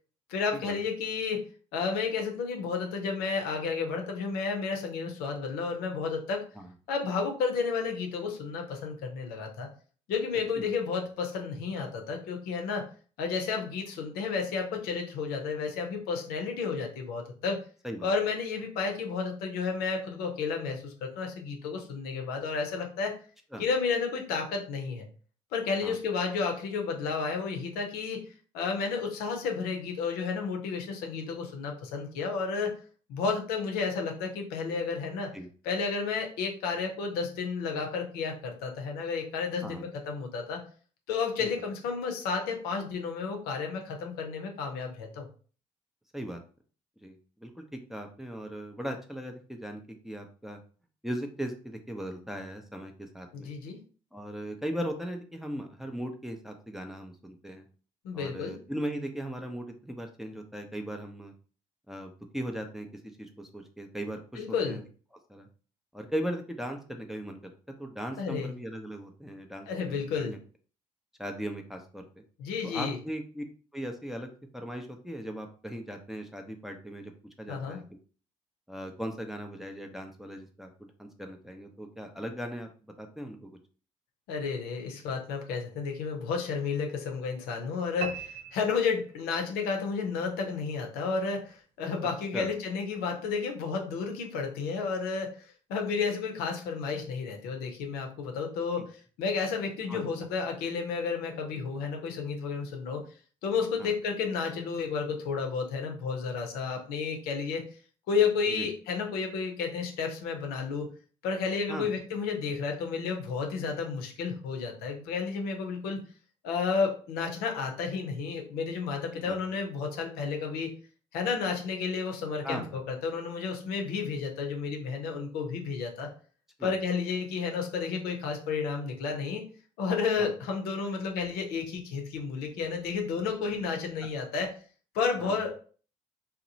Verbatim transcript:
फिर आप कह लीजिए कि अ, मैं ये कह सकता हूँ कि बहुत हद तक जब मैं आगे-आगे बढ़ा तब जो मैं मेरा संगीत में स्वाद बदला और मैं बहुत हद तक हाँ। अ, भावुक कर देने वाले गीतों को सुनना पसंद करने लगा था। जो कि मेरे को भी अच्छा। देखिए बहुत पसंद नहीं आता था क्योंकि है ना अ, जैसे आप गीत सुनते हैं वैसे ही आपका चरित्र हो जाता है, वैसे आपकी पर्सनैलिटी हो जाती है बहुत हद तक। सही बात। और मैंने ये भी पाया कि बहुत हद तक जो है मैं खुद को अकेला महसूस करता हूँ ऐसे गीतों को सुनने के बाद और ऐसा लगता है अच्छा। कि ना मेरे अंदर कोई ताकत नहीं है। पर कह लीजिए हाँ। उसके बाद जो आखिरी जो बदलाव आया वो यही था कि अ, मैंने उत्साह से भरे गीत और जो है ना मोटिवेशनल संगीतों को सुनना पसंद किया और बहुत हद तक मुझे ऐसा लगता है कि पहले अगर है ना, जी। पहले अगर मैं एक कार्य को दस दिन लगाकर किया करता था, है ना? अगर एक कार्य दस दिन हाँ, में खत्म होता था, तो अब ठीक चलिए बात। कम से कम सात या पाँच दिनों में वो कार्य मैं खत्म करने में कामयाब रहता हूँ। सही बात है। जी, बिल्कुल ठीक कहा आपने और बड़ा अच्छा लगा देखिए जान के कि आपका म्यूज़िक टेस्ट भी देखिए बदलता आया है समय के साथ में। जी, जी। और कई बार होता है ना देखिए हम हर मूड के हिसाब से गाना हम सुनते हैं और बिल्कुल। दिन में ही देखिए हमारा मूड इतनी बार चेंज होता है, कई बार हम अ, दुखी हो जाते हैं किसी चीज़ को सोच के, कई बार खुश होते बिल्कुल। हैं देखिए बहुत सारा और कई बार देखिए डांस करने का भी मन करता है, तो डांस अरे! नंबर भी अलग-अलग होते हैं डांस अरे बिल्कुल। करने के, शादियों में ख़ास तौर पे। जी, तो जी। आपकी की कोई ऐसी अलग-सी फ़रमाइश होती है जब आप कहीं जाते हैं शादी पार्टी में जब पूछा हाँ, जाता हाँ। है कि अ, कौन-सा गाना बजाया जाए डांस वाला जिस पे आपको डांस करना चाहेंगे, तो क्या अलग गाने आप बताते हैं उनको कुछ? अरे रे! इस बात में आप कह सकते हैं देखिए मैं बहुत शर्मीले किस्म का इंसान हूँ और है ना मुझे नाचने का तो मुझे न तक नहीं आता और अ, बाकी अच्छा, गले चने की बात तो देखिए बहुत दूर की पड़ती है और अ, मेरी ऐसी कोई ख़ास फ़रमाइश नहीं रहती और देखिए मैं आपको बताऊँ तो ठीक। मैं एक ऐसा व्यक्ति हूँ जो हाँ, हो सकता है अकेले में अगर मैं कभी हूँ, है ना, कोई संगीत वग़ैरह में सुन रहा हूँ, तो मैं उसको हाँ, देख कर के नाच लूँ एक बार को थोड़ा बहुत, है ना, बहुत ज़रा-सा अपनी कह लीजिए कोई या कोई जी। है ना, कोई या कोई कहते हैं स्टेप्स मैं बना लूँ पर कह लीजिए अगर हाँ, कोई व्यक्ति मुझे देख रहा है तो मेरे लिए वो बहुत ही ज़्यादा मुश्किल हो जाता है। कह लीजिए मेरे को बिल्कुल अ, नाचना आता ही नहीं। मेरे जो माता-पिता हैं ठीक है। उन्होंने बहुत साल पहले कभी है ना नाचने के लिए वो समर हाँ, कैंप हुआ करता है, उन्होंने मुझे उसमें भी भेजा था, जो मेरी बहन है उनको भी भेजा था। अच्छा, पर कह लीजिए कि है ना उसका देखिए कोई ख़ास परिणाम निकला नहीं और हाँ, हम दोनों मतलब कह लीजिए एक ही खेत की मूली के है ना देखिए दोनों को ही नाचना नहीं आता है। पर बहुत अच्छा,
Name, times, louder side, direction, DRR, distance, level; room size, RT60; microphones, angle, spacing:
voice 1, 0.3-1.4 1.7-6.4 6.9-9.7 10.1-12.8 13.2-17.6 18.0-23.1 23.6-25.1 25.5-28.2 28.5-32.7 33.1-35.3 35.6-40.6 41.1-45.3 53.3-53.8 58.0-58.6 64.4-64.8 68.2-68.5 69.7-70.3 72.4-73.0 77.5-77.8 84.3-103.0 103.4-107.6 108.1-110.9 111.2-116.0 116.4-120.7 121.1-126.1 126.6-129.4 129.8-134.5 134.9-135.5, left 5 dB, 75° left, 3 dB, 0.6 m, -32 dB
voice 2, 47.0-47.6 47.9-50.6 51.0-53.5 54.1-57.6 58.1-61.3 61.9-64.8 65.3-65.5 65.9-67.5 67.8-70.4 71.2-72.1 72.6-73.4 73.7-74.3 74.5-77.1 77.4-77.8 78.7-83.6 92.3-92.5 99.9-100.0 103.8-103.9 108.5-108.7 111.7-111.9 119.3-119.4 122.4-122.7 126.6-126.7 130.2-130.3 135.2-135.4, equal, ahead, 3 dB, 0.5 m, -38 dB
sound 1, 88.0-89.5, right 8 dB, 65° right, 0.4 m, -40 dB
2.8 x 2.0 x 2.7 m, 0.40 s
hypercardioid pair, 45°, 16 cm